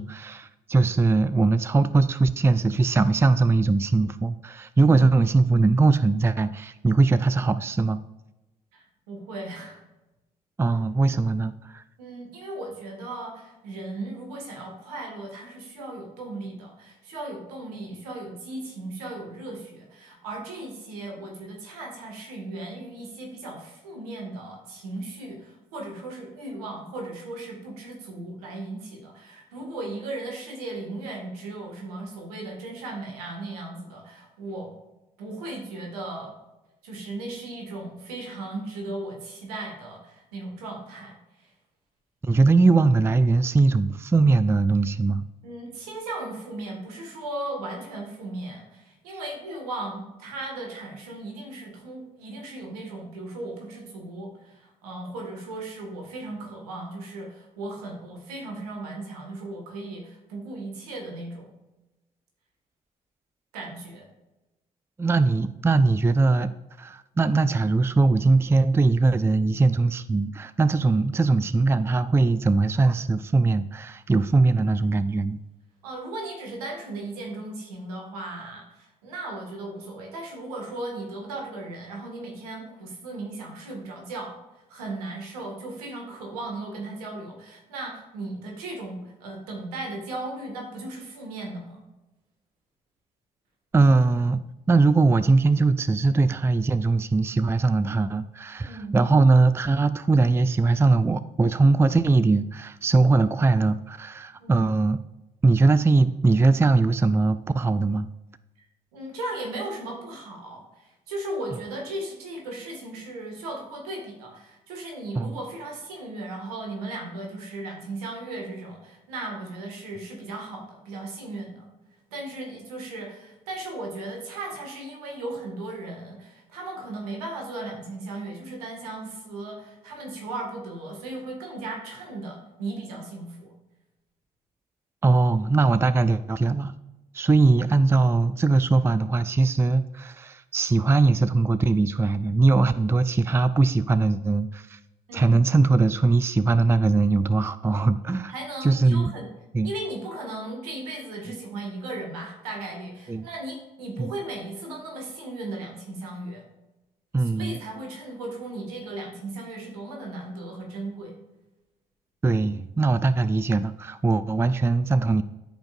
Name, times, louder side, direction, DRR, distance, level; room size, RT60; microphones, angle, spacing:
voice 1, 0.0-8.0 10.6-11.8 42.2-45.2 65.0-66.5 66.8-75.4 93.7-94.4 94.7-105.0 105.4-108.1 115.2-115.4 135.0-136.7 137.1-144.8 145.1-148.3 148.6-149.1 149.5-149.7 153.1-153.3 154.0-154.1 157.1-157.6 162.2-165.2, right 3 dB, 15° right, 14 dB, 0.4 m, -21 dB
voice 2, 8.7-9.8 12.0-34.7 35.2-36.3 36.8-41.1 41.4-41.5 45.4-61.5 63.5-64.1 75.8-84.4 84.7-91.8 98.6-99.0 104.4-104.7 108.9-121.7 122.1-133.5 145.1-145.4 148.3-149.3 149.6-156.4 157.2-161.1, right 2 dB, 80° right, 1 dB, 1.7 m, -36 dB
13.0 x 5.2 x 2.5 m, 1.0 s
figure-of-eight pair, 45°, 19 cm